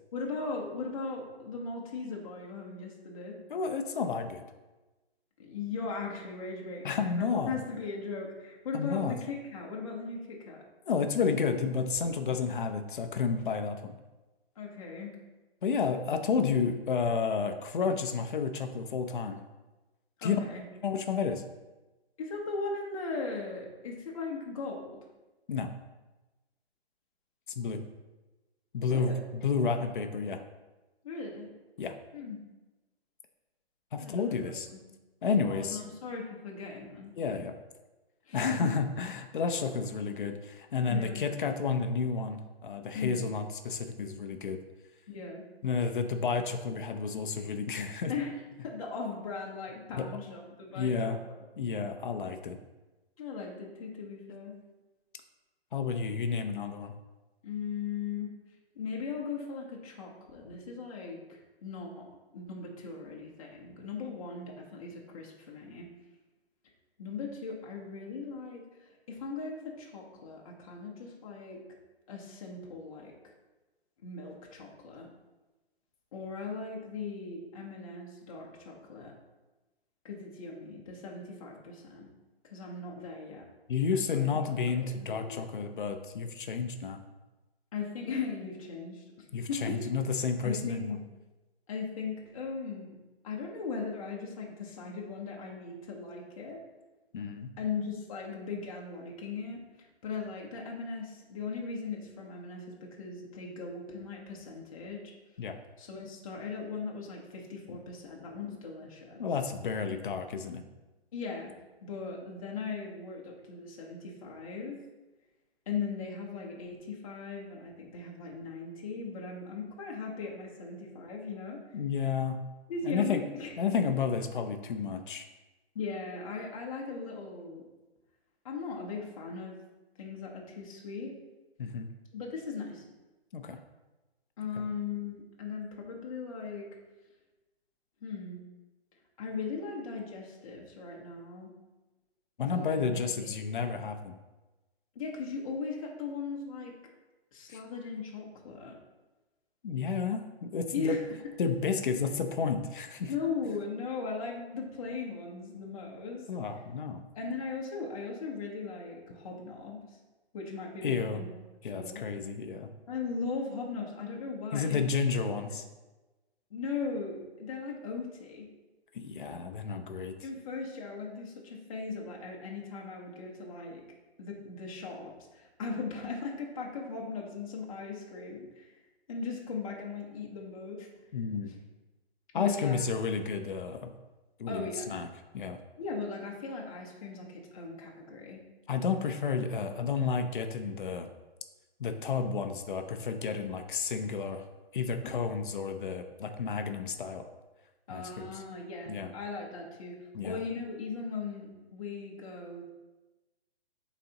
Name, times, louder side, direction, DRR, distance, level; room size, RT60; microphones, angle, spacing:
voice 1, 0.1-3.4 5.4-10.6 14.6-15.2 20.2-20.6 22.2-25.0 28.9-29.2 31.0-31.5 32.1-32.4 34.0-34.8 35.4-37.1 38.3-38.7 40.9-41.2 42.9-43.3 45.1-45.4 48.1-48.3 48.6-51.4 53.2-54.5 57.4-58.3 58.8-62.1 62.3-65.9 67.0-68.6 69.1-71.6 72.1-73.1 74.0-75.1 76.1-79.1 80.0-82.1 82.4-83.4 83.9-84.5 85.0-85.4 87.7-89.8 90.4-91.0 91.7-92.9 93.2-96.6 97.6-99.6 100.0-105.1 105.8-109.2 111.1-114.8 115.7-121.6 122.7-123.5 125.7-127.6 128.4-129.6 130.0-131.2 132.1-132.8 134.4-136.7 138.0-138.4 139.2-141.5 142.5-142.9 144.9-146.7 147.3-148.8 150.7-151.1 153.1-156.2 157.1-159.8 160.3-161.3 161.6-162.0 162.9-164.8 165.5-165.6 166.5-168.5 170.2-173.8 174.2-178.7 179.1-180.9 182.3-182.8 184.5-184.9 185.8-188.4 197.9-199.9 200.2-202.7, left 4 dB, 35° left, -2 dB, 1.0 m, -38 dB
voice 2, 3.5-4.4 6.8-7.6 8.7-9.2 10.9-14.0 15.6-19.4 20.2-20.4 20.8-21.4 25.5-25.7 27.6-27.8 28.7-30.4 31.8-31.9 33.9-34.7 35.2-35.8 37.2-37.5 38.3-44.6 45.6-48.1 49.9-50.1 50.7-51.2 51.6-52.6 55.7-56.9 83.7-87.0 89.3-91.0 97.1-97.5 105.4-105.5 107.7-107.8 109.2-110.6 121.7-122.4 122.8-123.2 123.6-125.3 131.6-131.9 133.3-133.6 142.4-144.1 147.5-147.6 149.6-151.0 151.4-153.1 156.3-157.0 160.8-161.2 161.6-162.7 164.5-165.6 168.9-170.1 181.1-181.5 182.3-183.9 184.4-185.1 185.3-185.6 188.7-191.1 191.8-194.4 194.7-197.2 197.9-198.3 198.9-199.1 200.1-200.4, left 5 dB, 50° left, 7 dB, 0.7 m, -31 dB
9.1 x 4.1 x 2.9 m, 1.1 s
hypercardioid pair, 170°, 32 cm